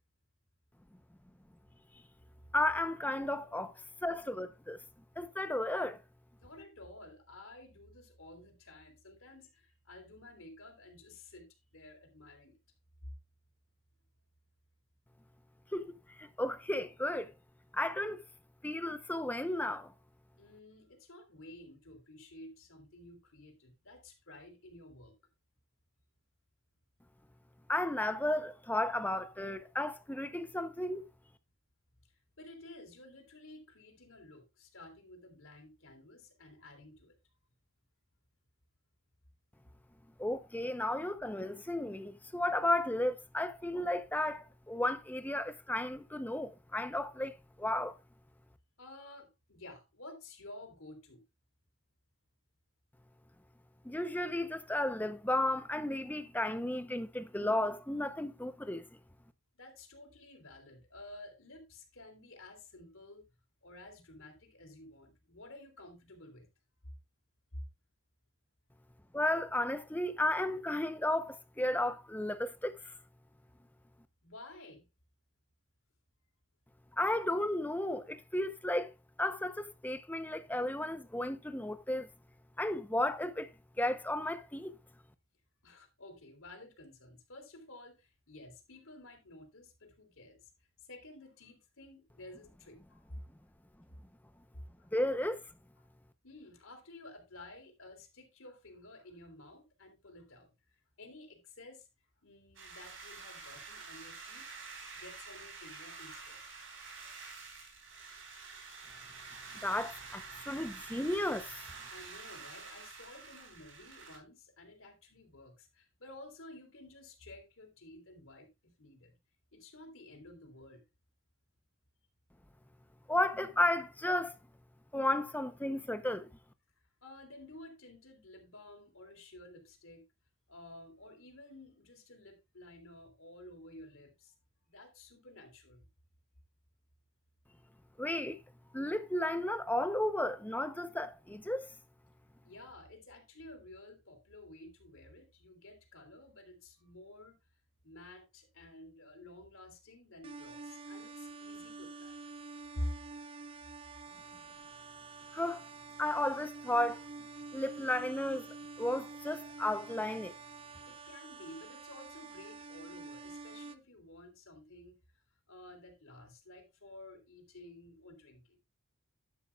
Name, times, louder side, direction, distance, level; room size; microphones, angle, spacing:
voice 1, 2.5-4.8 5.2-6.0 15.7-17.3 17.7-18.2 18.6-19.9 27.7-31.0 40.2-47.9 53.8-58.9 69.1-72.9 77.0-82.1 82.6-83.5 83.8-84.7 94.9-95.4 109.6-111.7 123.1-124.4 124.9-126.3 138.0-138.4 138.7-141.7 155.3-155.6 156.0-157.1 157.5-160.3, left 1 dB, 10° left, 0.6 m, -34 dB
voice 2, 6.4-12.6 20.4-25.1 32.4-37.2 48.8-51.2 59.5-63.3 63.6-66.5 67.5-67.6 74.2-74.9 85.6-90.5 90.8-93.3 94.8-94.9 96.2-100.5 101.0-101.9 102.2-104.5 104.9-106.4 111.9-119.2 119.5-120.8 127.0-130.0 130.5-134.3 134.6-135.9 142.4-147.4 147.8-152.2 152.7-152.9 160.9-165.0 165.5-168.6, left 1 dB, 85° left, 3.5 m, -51 dB
sound 1, 102.6-114.2, right 4 dB, 70° right, 4.3 m, -48 dB
sound 2, 150.2-163.7, right 4 dB, 25° right, 0.7 m, -48 dB
11.0 x 11.0 x 2.3 m
head